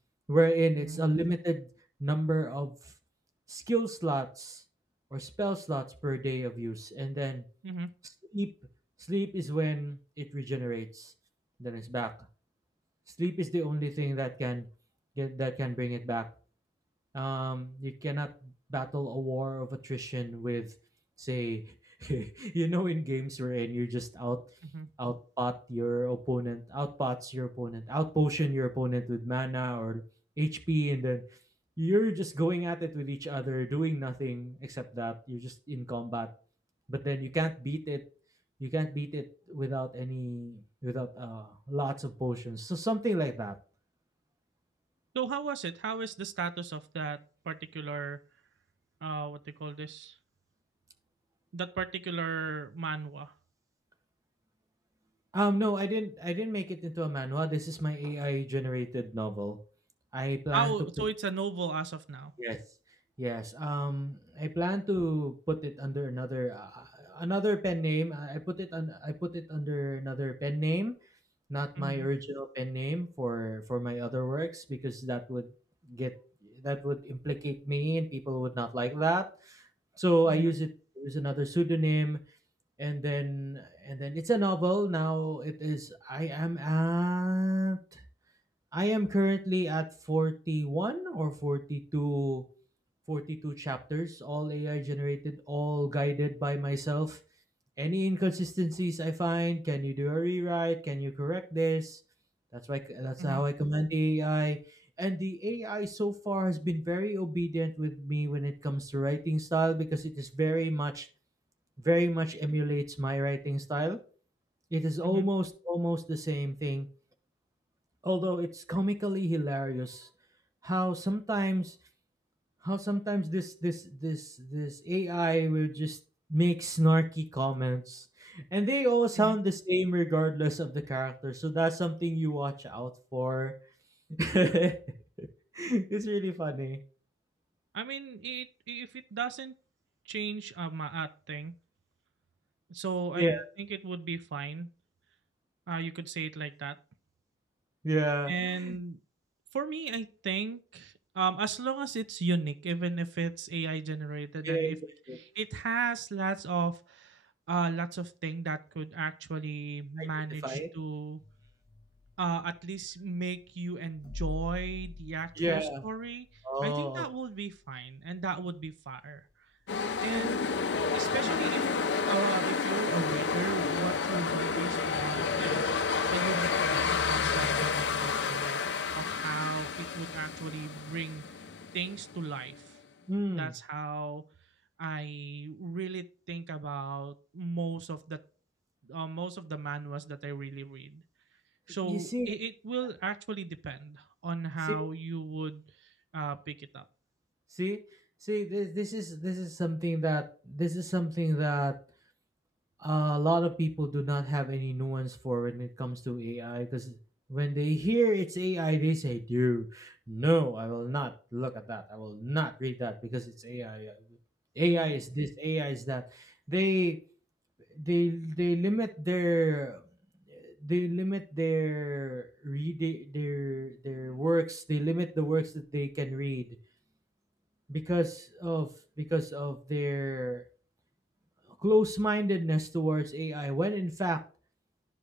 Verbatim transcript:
wherein it's a limited number of skill slots or spell slots per day of use, and then Mm-hmm. sleep sleep is when it regenerates, then it's back. Sleep is the only thing that can get that can bring it back. Um, you cannot battle a war of attrition with, say, you know, in games wherein you just out Mm-hmm. outpot your opponent, outpots your opponent, outpotion your opponent with mana or H P, and then you're just going at it with each other, doing nothing except that you're just in combat. But then you can't beat it. You can't beat it without any without uh lots of potions. So something like that. So how was it? How is the status of that particular uh what they call this? That particular manhwa. Um, no, I didn't. I didn't make it into a manhwa. This is my A I generated novel. I plan to Oh, so put it's a novel as of now. yes, yes. Um, I plan to put it under another uh, another pen name. I I put it on. I put it under another pen name, not my Mm-hmm. original pen name for for my other works, because that would get that would implicate me and people would not like that. So I Mm-hmm. use it use another pseudonym, and then and then it's a novel. Now it is. I am at I am currently at forty-one or forty-two forty-two chapters, all A I generated, all guided by myself. Any inconsistencies I find, can you do a rewrite? Can you correct this? That's why that's Mm-hmm. how I command the A I. And the A I so far has been very obedient with me when it comes to writing style, because it is very much very much emulates my writing style. It is Mm-hmm. almost almost the same thing, although it's comically hilarious how sometimes how sometimes this this this this A I will just make snarky comments, and they all Mm-hmm. sound the same regardless of the character. So that's something you watch out for. It's really funny. I mean, it if it doesn't change a maat thing, so I Yeah, think it would be fine. Uh, you could say it like that. yeah. And for me, I think um, as long as it's unique, even if it's A I generated, and if Yeah, it has lots of uh, lots of things that could actually identify manage it. to uh, at least make you enjoy the actual Yeah. story, I think Oh, that would be fine and that would be fair. And especially if uh, if you're a reader, what you always want is a unique writing inside of the story of how it would actually bring things to life. hmm. That's how I really think about most of the uh, most of the manhwas that I really read. You So see, it, it will actually depend on see, how you would uh, pick it up. see, see. This, this is this is something that this is something that a lot of people do not have any nuance for when it comes to A I, because when they hear it's A I, they say, "Dude, no, I will not look at that. I will not read that because it's A I. A I is this. A I is that." They they they limit their they limit their read their their works. They limit the works that they can read because of because of their close mindedness towards A I. When in fact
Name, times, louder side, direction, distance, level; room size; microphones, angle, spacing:
voice 1, 0.3-1.7 2.0-2.7 3.5-4.6 5.1-7.4 8.3-8.5 9.1-11.1 11.6-12.1 13.2-14.7 15.2-16.2 17.1-20.7 21.2-21.6 22.0-24.4 25.0-30.0 30.4-31.2 31.8-36.3 36.9-38.0 38.6-43.5 55.3-59.6 60.1-60.7 62.4-62.6 63.2-70.9 71.5-75.5 75.9-76.1 76.6-79.6 80.0-80.7 81.0-82.2 82.8-88.0 88.7-92.4 93.1-97.2 97.8-102.0 102.5-104.6 105.0-111.1 111.8-114.0 114.7-116.9 118.0-120.1 120.6-121.7 122.6-126.0 126.3-133.5 134.2-134.8 135.2-135.3 135.5-136.8 143.2-143.4 147.8-148.8 154.4-154.7 155.1-155.2 160.0-160.1 160.4-160.7 165.4-165.8 166.4-167.0 183.1-183.5 191.8-192.3 197.5-197.8 198.2-201.7 202.8-207.0 207.3-214.0 214.6-217.0 217.7-219.8 220.3-226.5 227.7-228.7 229.0-230.4 231.6-234.2, right 1 dB, 20° right, 0.7 m, -31 dB
voice 2, 45.1-48.2 49.0-50.2 51.5-53.3 60.5-62.3 71.8-72.1 80.3-80.5 103.2-103.4 115.0-115.3 129.2-129.4 137.7-139.5 140.1-141.5 142.7-143.3 143.6-144.7 145.7-146.8 148.3-149.0 149.5-154.8 155.1-157.2 157.5-161.2 162.2-166.3 166.6-169.2 170.0-170.4 170.9-171.8 172.0-178.6 178.9-181.3 181.7-182.7 183.3-184.2 184.8-188.2 188.9-191.0 191.7-196.8 214.7-214.9, right 5 dB, 75° right, 0.4 m, -35 dB
sound 1, 161.2-162.5 164.0-166.6 167.1-167.2 170.2-170.3, left 3 dB, 25° left, 0.4 m, -42 dB
sound 2, 169.7-182.6, left 5 dB, 70° left, 0.6 m, -30 dB
12.0 x 5.0 x 2.5 m
head